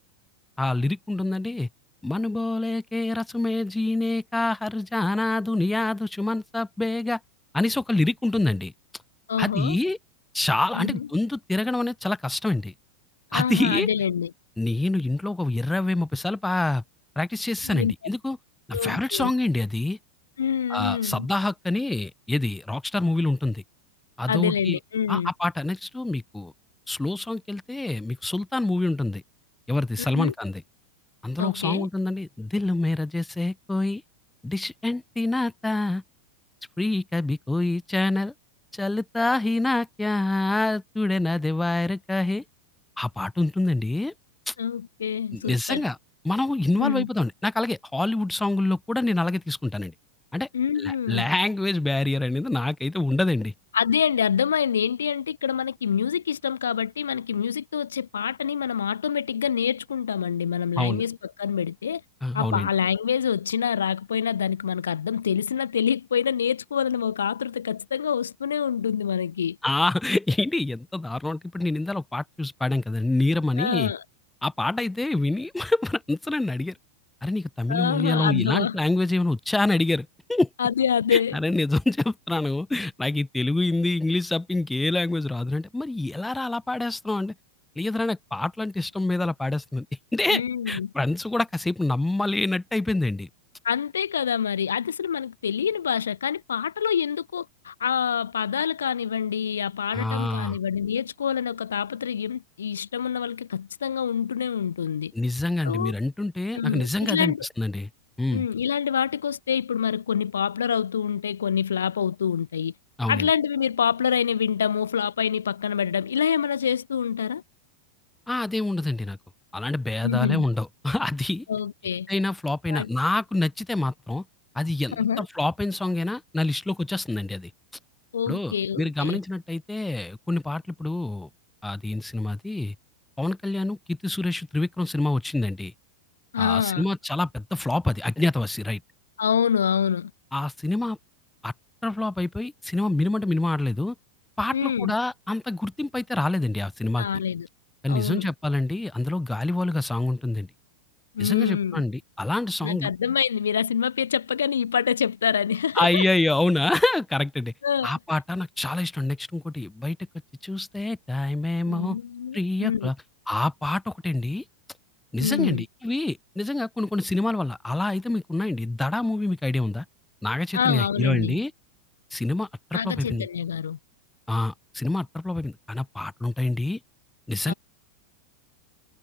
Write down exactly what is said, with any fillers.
ఆ లిరిక్ ఉంటుందండి. మన బోలేకే రస్మే జీనే కా హర్ జానా దునియా దుష్మన్ సబ్ బేగా అనేసి ఒక లిరిక్ ఉంటుందండి. ఓహో! అది చాలా అంటే హుహు. గొంతు తిరగడం అనేది చాలా కష్టమండి. అది ఆహా! అదేలెండి. నేను ఇంట్లో ఒక ఇరవై, ముప్పై సార్లు పా ప్రాక్టీస్ చేసేసానండి. వింటారు. ఎందుకు నా ఫేవరెట్ ఓకే. సాంగే అండి అది. హ్మ్. ఆహ్, హ్మ్. 'సబ్దా హక్' అని ఏది 'రాక్ స్టార్' మూవీలో ఉంటుంది. అదోటి అదేలెండి. ఆ! హ్మ్. ఆ పాట. నెక్స్టు మీకు స్లో సాంగ్‌కెళ్తే మీకు 'సుల్తాన్' మూవీ ఉంటుంది. ఎవరిది హుహు. 'సల్మాన్ ఖాన్‌ది.' అందులో ఒక ఓకే. సాంగ్ ఉంటుందండి. 'దిల్ మేరా జైసే కోయి డిష్ యాంటీనా తా ఫ్రీ కభీ కోయి చానెల్ చల్తా హీ నా క్యా చుడే నా దే వైర్ కహే' ఆ పాటుంటుందండి. ఓకే. సూపర్. నిజంగా మనం ఇన్వాల్వ్ హ్మ్. అయిపోతామండి. నాకలాగే హాలీవుడ్ సాంగుల్లో కూడా నేను అలాగే తీసుకుంటానండి. అంటే లా హుహు. లాంగ్వేజ్ బ్యారియర్ అనేది నాకైతే ఉండదండి. అదే అండి. అర్థమైంది. ఏంటి అంటే ఇక్కడ మనకి మ్యూజిక్ ఇష్టం కాబట్టి, మనకి మ్యూజిక్‌తో వచ్చే పాటని మనం ఆటోమేటిక్‌గా నేర్చుకుంటామండి. మనం అవును. లాంగ్వేజ్ పక్కన పెడితే, ఆ! ఆ ప ఆ అవునండి. లాంగ్వేజ్ వచ్చినా, రాకపోయినా దానికి మనకు అర్థం తెలిసినా, తెలియకపోయినా నేర్చుకోవాలన్న ఒక ఆతృత ఖచ్చితంగా వస్తూనే ఉంటుంది మనకి. ఆ! ఏంటి ఎంత దారుణం అంటే ఇప్పుడు నేను ఇందాల ఒక పాట చూసి పాడాను కదండీ! 'నీరమ్' అని. ఆ! ఆ పాటయితే విని మా ఫ్రెండ్స్ నన్నడిగారు. "అరె! నీకు తమిళ్, ఆహా! మలయాళం అర్థమా? ఇలాంటి లాంగ్వేజ్ ఏమైనా వచ్చా?" అని అడిగారు. అదే. అదే. అరె! నిజం చెప్తున్నాను. నాకు ఈ తెలుగు, హిందీ, ఇంగ్లీష్ తప్ప ఇంకే లాంగ్వేజ్ రాదురా అంటే, "మరి ఎలారా అలా పాడేస్తున్నావు" అంటే, "లేదురా నాకు పాటలంటే ఇష్టం మీద అలా పాడేస్తున్నాను." అంటే హ్మ్. ఫ్రెండ్స్ కూడా కాసేపు నమ్మలేనట్టు అయిపోయిందండి. అంతే కదా మరి. అదసలు మనకు తెలియని భాష. కానీ పాటలో ఎందుకో ఆ పదాలు కానివ్వండి, ఆ పాడటం ఆ! కానివ్వండి, నేర్చుకోవాలనే ఒక తాపత్రయం ఈ ఇష్టమున్న వాళ్ళకి ఖచ్చితంగా ఉంటూనే ఉంటుంది. నిజంగా సో అండి. మీరంటుంటే నాకు హ్మ్. నిజంగా అదే ఇట్లాంటి అనిపిస్తుందండి. హ్మ్. హ్మ్. ఇలాంటి వాటికొస్తే ఇప్పుడు మరి కొన్ని పాపులర్ అవుతూ ఉంటాయి. కొన్ని ఫ్లాప్ అవుతూ ఉంటాయి. అవునండి. అట్లాంటివి మీరు పాపులర్ అయినవి వింటము, ఫ్లాప్ అయినవి పక్కన పెట్టడం ఇలా ఏమైనా చేస్తూ ఉంటారా? ఆ! అదేం ఉండదండి నాకు. అలాంటి హుహు. భేదాలే ఉండవు. అది ఓకే. హిట్ అయినా, ఫ్లాప్ అయినా అన్ నాకు నచ్చితే మాత్రం అది ఎంత ఆహా! ఫ్లాప్ అయిన సాంగ్ అయినా నా లిస్ట్‌లోకొచ్చేస్తుందండి అది. ఇప్పుడు ఓకే. మీరు ఓకే. గమనించినట్టయితే కొన్ని పాటలు ఇప్పుడు అది ఏం సినిమా అది 'పవన్ కళ్యాణ్, కీర్తి సురేష్, త్రివిక్రమ్' సినిమా వచ్చిందండి. ఆ ఆ! సినిమా చాలా పెద్ద ఫ్లాప్ అది 'అజ్ఞాతవాసి' రైట్. అవును. అవును. ఆ సినిమా అట్టర్ ఫ్లాప్ అయిపోయి సినిమా మినిమం అంటే మినిమం ఆడలేదు. పాటలు హ్మ్. కూడా అంత గుర్తింపయితే రాలేదండి ఆ సినిమాకి. రాలేదు. కానీ నిజం అవును. చెప్పాలండి అందులో 'గాలివాలుగా' సాంగ్ ఉంటుందండి. నిజంగా హ్మ్. చెప్తున్నానండి అలాంటి సాంగ్ నాకర్థమైంది. మీరా సినిమా పేరు చెప్పగానే ఈ పాటే చెప్తారని. అయ్యయ్యో! అవునా? కరెక్ట్ అండి. ఆ! ఆ పాట నాకు చాలా ఇష్టం. నెక్స్ట్ ఇంకోటి బయటకొచ్చి చూస్తే టైమేమో హ్మ్. మూడు ఆ పాట ఒకటండి. నిజంగా హ్మ్. అండి. ఇవి నిజంగా కొన్ని కొన్ని సినిమాల వల్ల అలా అయితే మీకున్నాయండి. 'దడ' మూవీ మీకు ఐడియా ఉందా? నాగ ఆ! చైతన్య హీరో అవునండి. అండి. సినిమా అట్టర్ నాగ ఫ్లాప్ అయిపోయింది. చైతన్య గారు. ఆ! సినిమా అట్టర్ ఫ్లాప్ అయిపోయింది. కానీ ఆ పాటలుంటాయండి నిజంగా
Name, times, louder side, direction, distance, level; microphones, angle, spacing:
voice 1, 0.6-1.7 2.0-7.2 7.5-8.7 9.4-10.0 10.3-12.7 13.3-13.9 14.6-16.8 17.2-18.4 18.7-20.0 20.7-23.6 24.2-24.8 25.1-26.5 26.9-29.2 29.7-30.6 31.2-34.0 34.4-36.0 36.8-38.3 38.7-42.4 43.0-44.1 44.5-44.6 45.3-46.0 46.2-49.9 50.3-50.5 50.8-53.5 60.8-61.0 62.2-62.7 69.6-73.9 74.4-76.8 77.2-80.5 81.1-87.3 87.8-89.9 90.1-93.3 99.9-100.6 105.1-107.9 108.2-108.4 113.0-113.3 118.3-119.2 119.5-121.4 122.1-124.2 124.5-127.5 128.3-131.3 131.6-132.7 133.2-135.7 136.4-138.8 140.3-141.0 141.4-141.5 141.8-143.9 144.4-147.1 147.8-150.5 151.2-152.9 155.8-157.5 157.8-160.0 160.4-162.0 162.3-162.9 163.3-164.4 165.1-169.8 170.2-171.5 172.1-173.3 174.3-176.8 177.3-177.5, left 2 dB, 5° left, 0.3 m, -26 dB
voice 2, 9.3-9.8 10.7-11.1 13.3-14.3 17.6-17.9 18.7-19.3 20.4-21.3 24.3-25.3 30.0-30.3 31.4-31.9 44.6-45.8 46.8-47.1 50.5-51.3 53.7-62.0 62.3-69.6 73.6-74.0 77.7-78.8 80.6-81.4 90.3-90.9 93.6-105.1 105.6-105.9 106.5-107.5 108.3-112.7 113.1-117.4 120.0-120.4 121.5-122.1 122.7-122.9 125.0-125.3 128.1-129.2 136.3-136.9 139.2-140.1 144.5-144.9 147.0-147.5 147.9-148.3 151.1-151.8 152.6-156.1 157.6-158.0 161.7-162.9 165.2-165.6 170.5-171.4 172.7-173.8 177.5-177.6, left 8 dB, 65° left, 1.3 m, -26 dB
figure-of-eight pair, 90°, 0 cm